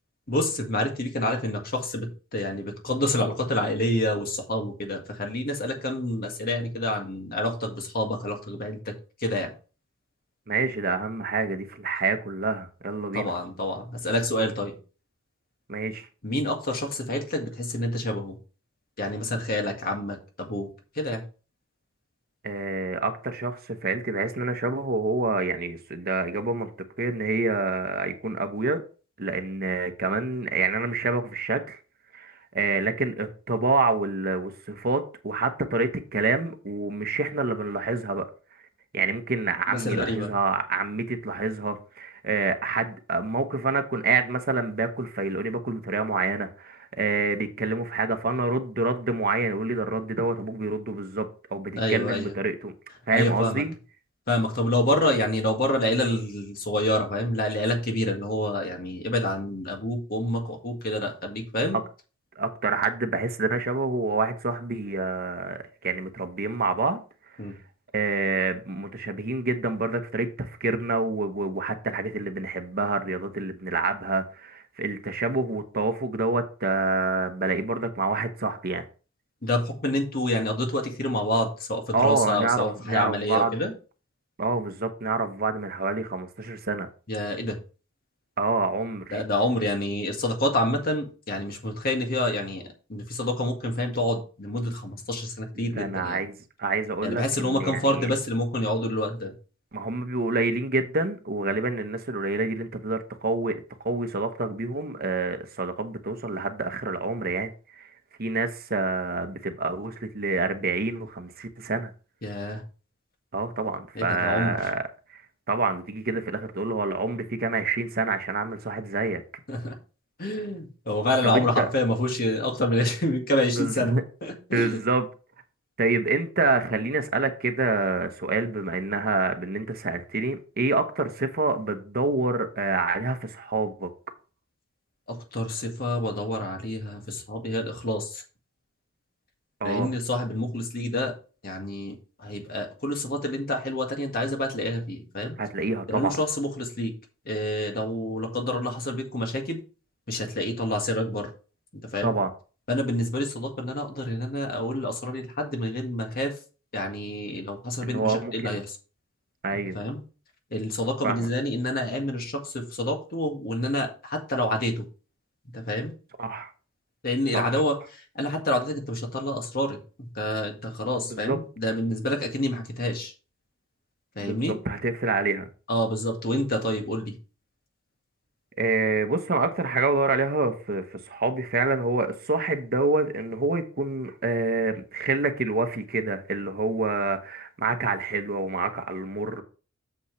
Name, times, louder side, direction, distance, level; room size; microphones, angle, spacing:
voice 1, 0.3-8.9 9.2-9.5 13.1-14.7 16.2-18.4 19.0-20.7 21.0-21.2 39.7-40.3 51.8-52.3 53.1-53.6 54.3-61.8 67.4-67.5 79.4-83.7 87.1-87.6 89.1-92.6 92.9-96.2 97.0-99.3 112.2-112.6 114.0-114.6 119.5-119.8 120.2-124.8 135.1-138.2 139.6-141.1 141.4-145.3 145.9-146.9 147.3-149.6 150.1-151.3 151.7-152.1 152.7-156.3 156.7-158.8 159.5-160.0 160.5-164.8 165.5-165.9 167.0-173.1 174.2-174.5 175.7-177.1, left 1 dB, 45° left, 1.9 m, -28 dB
voice 2, 10.5-13.3 15.7-16.1 22.4-26.7 27.0-28.8 29.2-31.8 32.1-38.3 38.9-52.7 53.1-53.7 62.4-67.0 67.9-78.8 81.9-83.5 84.4-86.9 88.4-89.2 95.7-96.3 96.6-98.1 99.7-107.9 108.2-111.9 113.3-114.8 115.1-115.2 115.5-119.2 121.2-121.7 123.6-124.0 124.5-125.1 125.8-133.9 139.6-139.9 145.4-146.2 152.0-152.3 157.8-158.6 159.4-159.8 161.0-161.3 166.2-166.5 167.3-167.6 171.1-171.4 174.2-175.5 178.6-189.4, right 3 dB, 45° right, 1.0 m, -27 dB
8.4 x 7.3 x 3.2 m
head